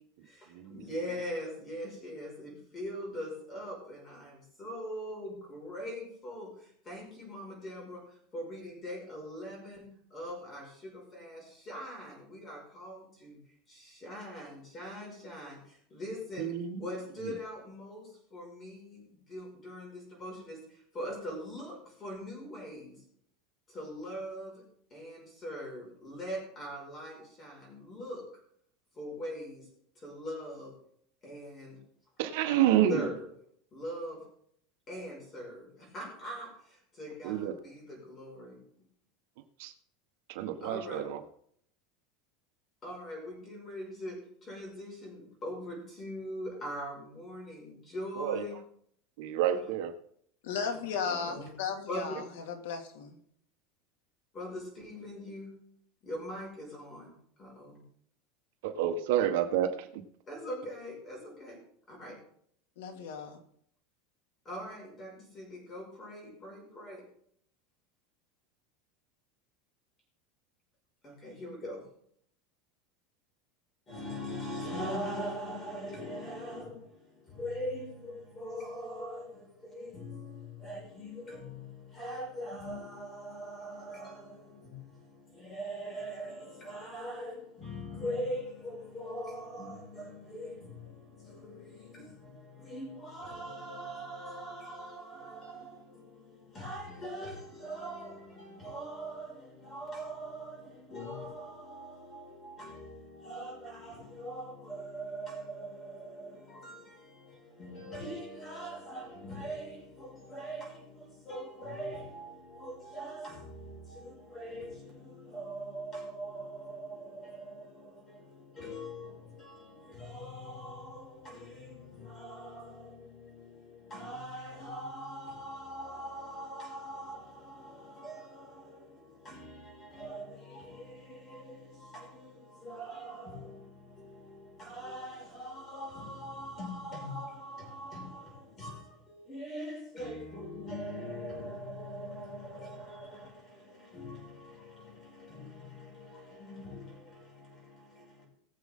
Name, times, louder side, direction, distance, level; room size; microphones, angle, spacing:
voice 1, 0.2-13.4 13.7-23.0 23.7-24.6 24.9-28.4 28.9-29.7 30.0-30.7 31.2-31.8 32.9-33.3 33.7-34.2 34.9-38.6 40.6-41.1 42.8-48.6 49.5-49.6 50.5-50.8 51.1-51.5 51.9-52.2 54.3-55.6 56.0-57.1 57.4-57.8 60.3-61.6 61.9-62.2 64.4-67.0 71.0-71.9 73.9-148.3, equal, 20° left, 5.7 m, -42 dB
voice 2, 16.4-16.8 32.2-33.1 37.2-37.5 39.6-39.7 40.3-41.2 48.2-48.4 49.2-49.9 58.6-60.0, right 10 dB, 60° right, 1.4 m, -29 dB
voice 3, 50.4-52.2 52.6-53.1 62.8-63.4, left 6 dB, 85° left, 2.3 m, -35 dB
21.0 x 7.5 x 3.8 m
supercardioid pair, 170°, 0 cm